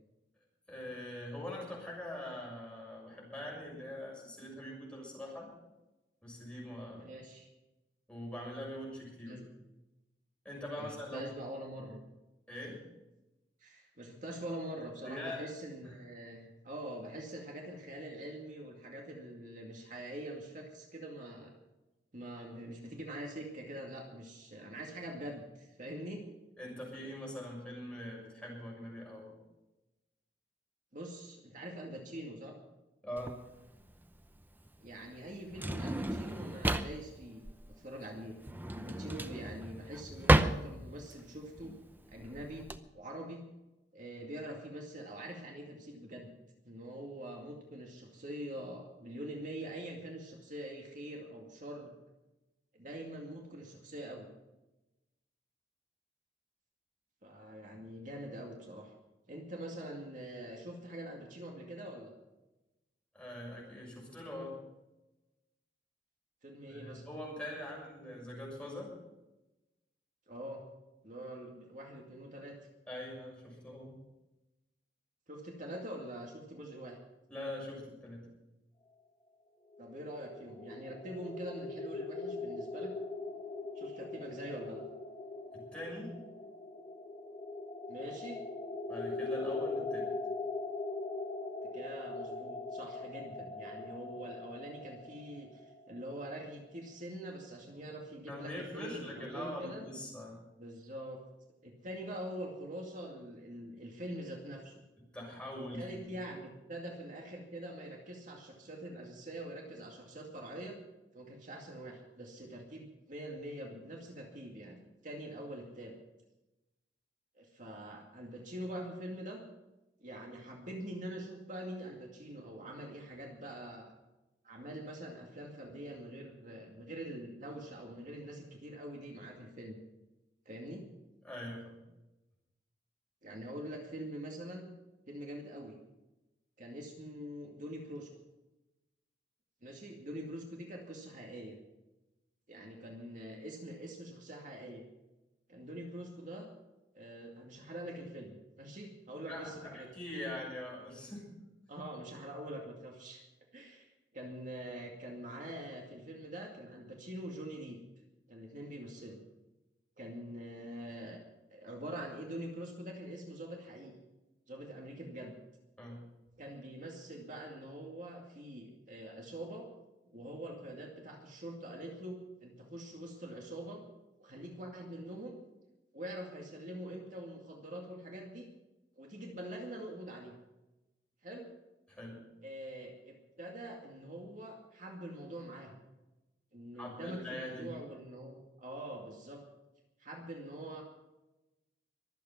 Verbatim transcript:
آآ هو أنا أكتر حاجة باحبها يعني اللي هي سلسلة هاري بوتر الصراحة، بس دي ما ماشي. وباعمل لها rewatch كتير. لازم أنت بقى ما مثلًا لو شُفتهاش بقى ولا مرّة. إيه؟ ما شُفتهاش ولا مرّة بصراحة، بجد؟ باحس إن آه، باحس الحاجات الخيال العلمي والحاجات اللي مش حقيقية مش facts كده ما ما مش بتيجي معايا سكة كده، لأ مش أنا عايز حاجة بجد، فاهمني؟ أنت في إيه مثلًا فيلم بتحبه أجنبي أو بُص، أنت عارف الباتشينو صح؟ آه. يعني أي فيلم لألباتشينو أنا دايس فيه باتفرج عليه. الباتشينو ب- يعني بحس إن هو أكتر ممثل شفته أجنبي وعربي آه، بيعرف يمثل أو عارف يعني إيه تمثيل بجد. إن هو متقن الشخصية مليون المية أيا كان الشخصية إيه خير أو شر، دايما متقن الشخصية أوي. فيعني جامد أوي بصراحة. أنت مثلا آه، شفت حاجة لألباتشينو قبل كده ولا؟ آآ أك شُفت له آه. فيلم إيه مثلا؟ هو متهيأ لي عامل The Godfather. آه، اللي هو ال- واحد واتنين وتلاتة. أيوه شُفتهم. شفت التلاتة ولا شفت جزء واحد؟ لا، لا شُفت التلاتة. طب ايه رأيك فيهم؟ يعني رتبهم كده من الحلو للوحش بالنسبة لك. شوف ترتيبك زي ولا لا. التاني، ماشي. بعد كده الأول التالت. انت كده مظبوط صح جدا. يعني هو الاولاني كان فيه اللي هو رغي كتير سنة بس عشان يعرف يجيب كان لك بيفرش الدنيا لك بمضمون الأول كده. القصة. بالظبط. التاني بقى هو الخلاصة ال- ال- الفيلم ذات نفسه. التحول التالت فيه. يعني ابتدى في الاخر كده ما يركزش على الشخصيات الاساسيه ويركز على شخصيات فرعيه. فما كانش احسن واحد بس ترتيب مية بالمية بنفس ترتيب يعني التاني الاول التالت. فالباتشينو بقى في الفيلم ده يعني حببني ان انا اشوف بقى مين الباتشينو او عمل ايه حاجات بقى. اعمال مثلا افلام فرديه من غير من غير الدوشه او من غير الناس الكتير قوي دي معاه في الفيلم. فاهمني؟ أيوه فاهم. يعني هقول لك فيلم مثلا، فيلم جامد قوي كان اسمه دوني بروسكو. ماشي. دوني بروسكو دي كانت قصة حقيقية. يعني كان اسم اسم شخصية حقيقية. كان دوني بروسكو ده آه، مش هحرق لك الفيلم ماشي، هقول لك بس لا فكرته. احكي يعني آه. اه مش هحرقه لك ما تخافش. كان آه، كان معاه في الفيلم ده كان الباتشينو وجوني ديب. كان الاتنين بيمثلوا. كان آه، عبارة عن ايه. دوني بروسكو ده كان اسمه ضابط حقيقي، ضابط امريكي بجد. آه. كان بيمثل بقى ان هو في آه، عصابة. وهو القيادات بتاعت الشرطة قالت له انت خش وسط العصابة وخليك واحد منهم، واعرف هيسلموا امتى والمخدرات والحاجات دي، وتيجي تبلغنا نقبض عليهم. حلو. حلو. آه ابتدى ان هو حب الموضوع معاهم، انه حب اندمج في الحياة الموضوع دي. وان هو اه بالظبط حب ان هو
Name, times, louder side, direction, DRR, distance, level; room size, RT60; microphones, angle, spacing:
voice 1, 0.7-5.5 6.2-7.1 8.1-9.4 10.4-11.4 12.5-12.8 15.0-15.5 15.8-15.9 26.6-29.4 33.0-33.4 63.1-64.6 66.7-69.0 72.9-74.0 77.3-78.3 85.5-86.1 88.9-90.1 98.3-100.4 105.1-106.2 131.2-131.7 149.3-151.3 165.8-166.0 181.9-182.2 186.7-187.7, left 1 dB, 5° left, -3 dB, 6.5 m, -43 dB
voice 2, 6.9-7.5 9.3-9.4 10.8-12.0 13.6-21.5 22.1-26.2 30.9-32.6 34.8-37.4 37.7-38.4 38.7-41.7 42.1-42.7 42.9-43.4 43.9-46.3 46.6-51.9 52.7-54.3 57.2-58.9 59.3-62.1 66.4-67.1 70.3-70.6 71.0-72.6 75.3-77.0 79.8-82.9 83.8-84.8 87.9-88.4 91.7-99.9 100.6-101.2 101.6-104.8 105.7-110.8 111.1-116.0 117.4-119.4 120.0-123.9 124.4-129.8 130.5-130.8 133.2-134.7 135.1-135.8 136.6-138.1 139.6-141.6 142.5-144.8 145.5-146.5 146.9-149.9 151.7-153.2 153.5-157.8 158.3-159.2 160.0-161.2 161.5-164.0 164.5-165.3 166.4-169.7 170.1-173.8 174.2-175.4 175.9-178.5 179.0-180.3 181.2-181.5 182.4-185.8 186.5-189.4 190.0-190.8, right 1 dB, 45° right, 1 dB, 2.3 m, -44 dB
Drawer open or close, 33.2-42.8, right 1 dB, 10° right, 0.7 m, -33 dB
sound 1, 79.7-96.5, left 3 dB, 30° left, 5.4 m, -41 dB
23.5 x 8.5 x 5.9 m, 0.99 s
head